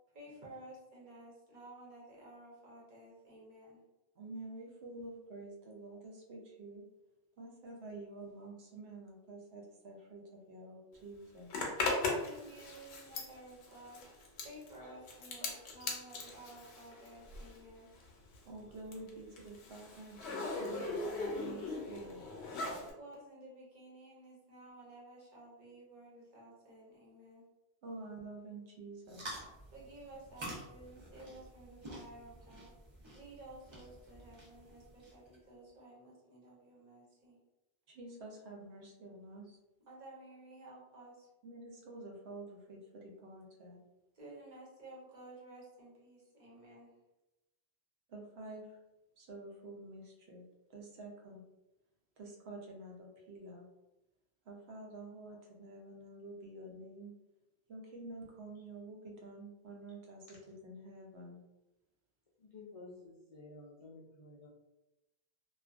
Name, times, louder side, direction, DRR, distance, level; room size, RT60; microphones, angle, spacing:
voice 1, 0.1-3.8 12.1-14.1 14.4-17.9 22.6-27.5 29.7-32.7 33.1-37.4 39.9-41.3 44.1-46.9, right 1 dB, 50° right, -5 dB, 0.9 m, -53 dB
voice 2, 4.2-6.8 7.4-11.5 15.4-15.5 18.4-22.2 27.8-29.3 37.9-39.6 41.4-43.8 48.1-48.8 49.2-50.5 50.7-51.4 52.2-53.6 54.5-57.1 57.7-61.4, right 2 dB, 80° right, 0 dB, 0.8 m, -49 dB
Zipper (clothing), 11.5-17.7 17.9-22.9, left 3 dB, 80° left, 0.8 m, -39 dB
sound 1, 29.0-35.4, right 1 dB, 35° right, 0.6 m, -50 dB
voice 3, 62.4-64.5, left 3 dB, 55° left, -7 dB, 0.4 m, -52 dB
2.3 x 2.3 x 2.3 m, 0.97 s
omnidirectional pair, 1.1 m